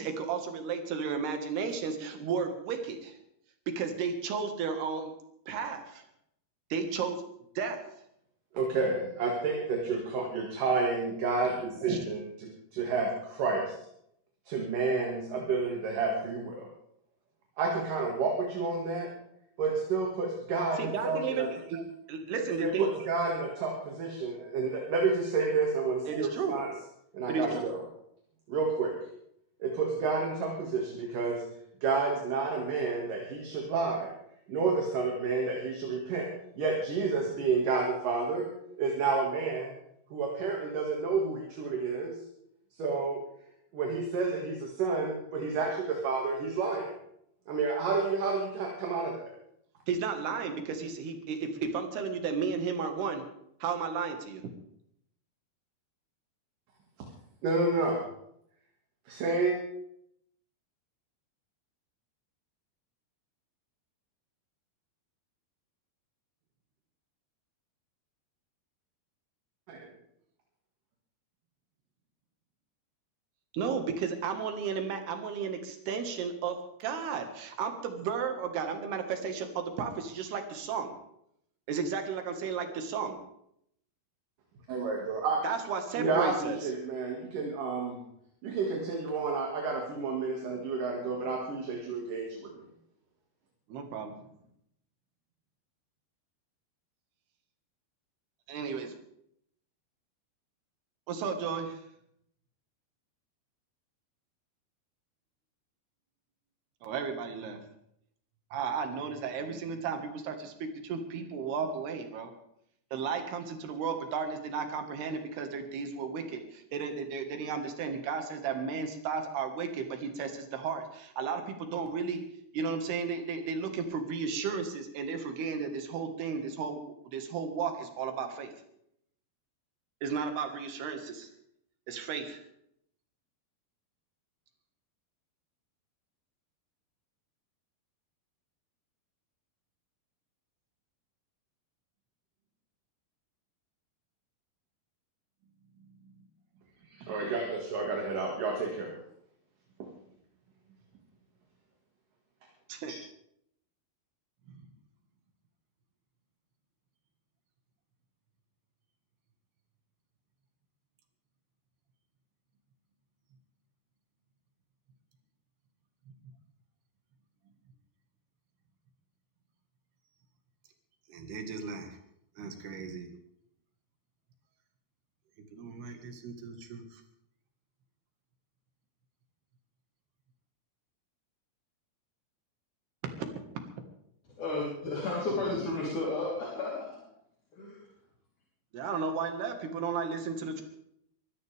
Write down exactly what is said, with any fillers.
It could also relate to their imaginations were wicked because they chose their own path. They chose death. Okay, I think that you're you're tying God's decision to, to have Christ to man's ability to have free will. I can kind of walk with you on that, but it still puts God. See, God didn't even listen. It puts God in a tough position. And let, let me just say this. I want to see your response, and I got to go real quick. It puts God in a tough position because God is not a man that he should lie, nor the Son of Man that he should repent. Yet Jesus, being God the Father, is now a man who apparently doesn't know who he truly is. So when he says that he's the Son, but he's actually the Father, he's lying. I mean, how do you how do you come out of that? He's not lying because he's he. If if I'm telling you that me and him are one, how am I lying to you? No, no, no. Saying no, because I'm only an I'm only an extension of God. I'm the verb of God. I'm the manifestation of the prophecy, just like the song. It's exactly like I'm saying, like the song. All right, bro. I, That's what separates yeah, us. It, man, you can um, you can continue on. I, I got a few more minutes. I do got to go, but I appreciate you engaging with me. No problem. Anyways, what's up, Joey? Oh, everybody left. I, I noticed that every single time people start to speak the truth, people walk away, bro. The light comes into the world, but darkness did not comprehend it because their deeds were wicked. They didn't, they, they didn't understand it. God says that man's thoughts are wicked, but he tests the heart. A lot of people don't really, you know what I'm saying? They, they, they're looking for reassurances, and they're forgetting that this whole thing, this whole, this whole walk is all about faith. It's not about reassurances. It's faith. All right, God bless you. I gotta head out. Y'all take care. And they just left. That's crazy. People don't like listening to the truth. Uh, I'm surprised this room is still up. Yeah, I don't know why he left. People don't like listening to the truth.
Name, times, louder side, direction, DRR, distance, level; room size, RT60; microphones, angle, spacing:
voice 1, 0.0-3.2 3.8-5.1 5.5-6.0 6.7-7.2 7.6-7.8 11.8-12.0 20.8-22.9 26.1-26.5 27.3-27.7 49.9-53.2 53.6-54.5 73.5-80.9 81.7-83.2 85.4-86.6 93.7-94.1 98.5-98.9 101.1-101.8 106.8-107.6 108.5-112.3 112.9-122.2 122.5-128.5 130.0-131.3 131.9-132.4 146.0-146.2 147.0-147.1 152.7-152.9 154.5-154.6 171.1-172.0 172.4-173.1 175.5-177.0 188.7-190.6, right 5 dB, 75° right, 5 dB, 3.7 m, -34 dB
voice 2, 8.5-12.3 12.7-13.7 14.5-16.7 17.6-19.1 19.6-21.5 22.4-26.7 27.1-27.8 28.5-28.9 29.6-31.4 31.8-34.1 34.5-36.3 36.6-38.5 38.8-39.8 40.1-42.2 42.8-43.2 43.7-46.9 47.5-49.3 57.4-58.0 59.1-59.6 69.7-69.9 84.7-85.5 86.0-88.0 88.4-92.6 147.0-149.0, right 4 dB, 60° right, 0 dB, 3.4 m, -30 dB
voice 3, 184.4-187.0 187.5-187.8, left 2 dB, 50° left, -5 dB, 4.9 m, -33 dB
23.5 x 14.0 x 3.5 m, 0.73 s
omnidirectional pair, 4.7 m